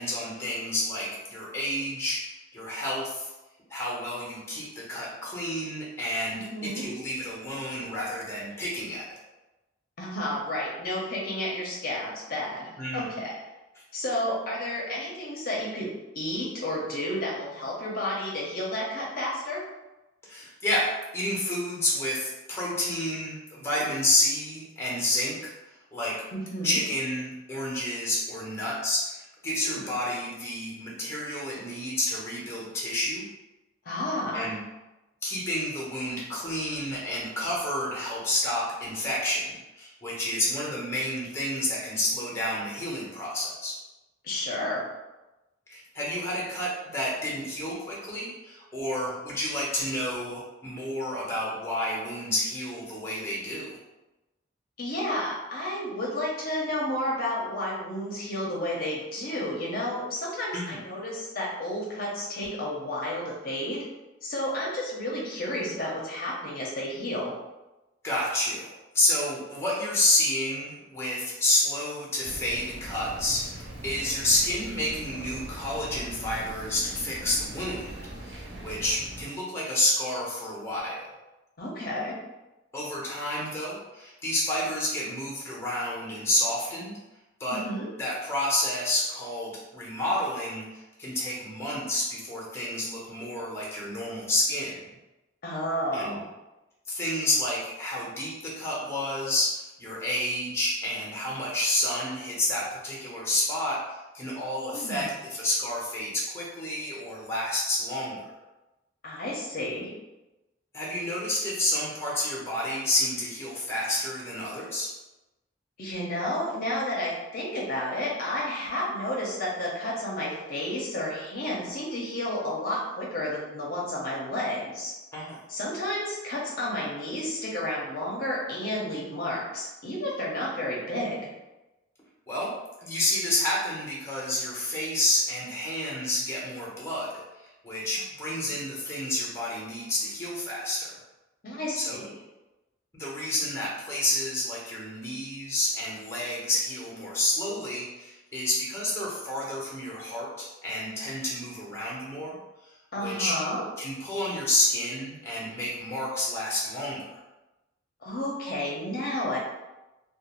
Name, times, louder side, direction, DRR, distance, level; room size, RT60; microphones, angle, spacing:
voice 1, 0.0-3.3 3.7-9.2 12.8-13.1 20.2-25.5 25.9-26.2 26.6-33.2 34.3-34.6 35.2-43.7 45.7-53.8 60.5-60.8 68.0-77.9 78.2-81.1 82.7-86.9 87.4-87.6 88.0-94.7 95.9-96.2 96.9-108.3 110.7-114.9 125.1-125.4 132.3-132.5 132.8-137.1 137.4-140.9 141.7-142.0 142.9-152.4 152.6-153.3 153.8-157.2, left 1 dB, 15° left, -5 dB, 0.7 m, -30 dB
voice 2, 6.3-6.9 10.0-13.3 13.9-19.6 26.3-26.8 29.7-29.8 33.8-34.5 44.2-44.8 54.8-63.8 64.2-67.3 81.6-82.1 87.5-87.9 95.4-96.2 104.7-105.1 109.0-109.9 115.8-124.9 125.5-131.3 141.4-142.1 152.9-153.6 158.0-159.4, left 1 dB, 55° left, -4 dB, 0.6 m, -31 dB
sound 1, 72.2-79.3, right 1 dB, 70° right, 0.6 m, -41 dB
2.4 x 2.2 x 2.9 m, 1.0 s
head